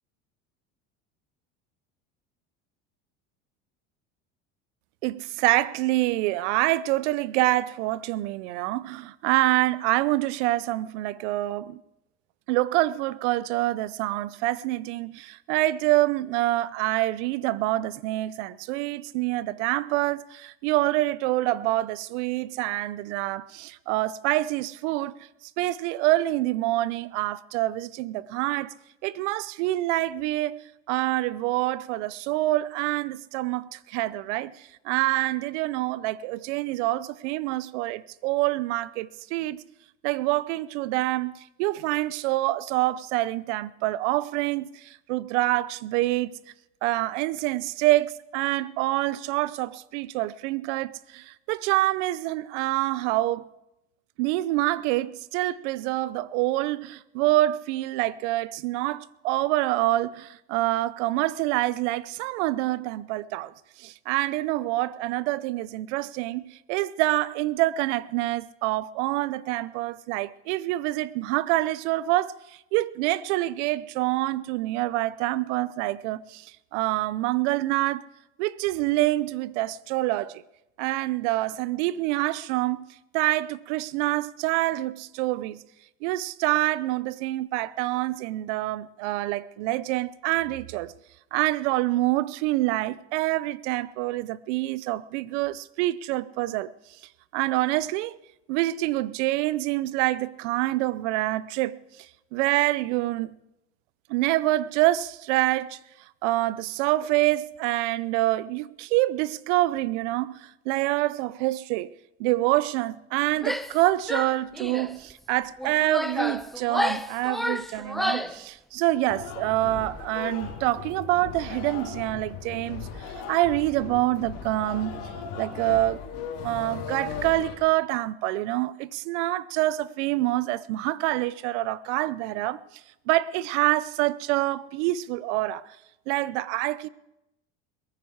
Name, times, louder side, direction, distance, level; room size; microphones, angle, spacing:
voice 1, 5.0-11.8 12.5-25.1 25.6-28.7 29.0-30.5 30.9-39.6 40.0-41.3 41.6-46.3 46.8-53.5 54.2-63.5 63.8-72.3 72.7-78.0 78.4-80.4 80.8-82.8 83.1-85.6 86.0-90.9 91.3-96.7 97.3-98.2 98.5-101.8 102.3-103.3 104.1-105.8 106.2-111.9 112.2-122.9 123.3-125.0 125.3-126.0 126.4-132.6 133.1-135.6 136.1-136.9, right 17 dB, 75° right, 0.7 m, -26 dB
Female speech woman speaking / Yell, 113.4-113.8 114.1-114.9 115.6-118.4, left 1 dB, ahead, 0.6 m, -30 dB
Content warning, 119.1-127.6, left 6 dB, 70° left, 3.1 m, -37 dB
22.0 x 9.8 x 4.7 m
supercardioid pair, 90°, 35 cm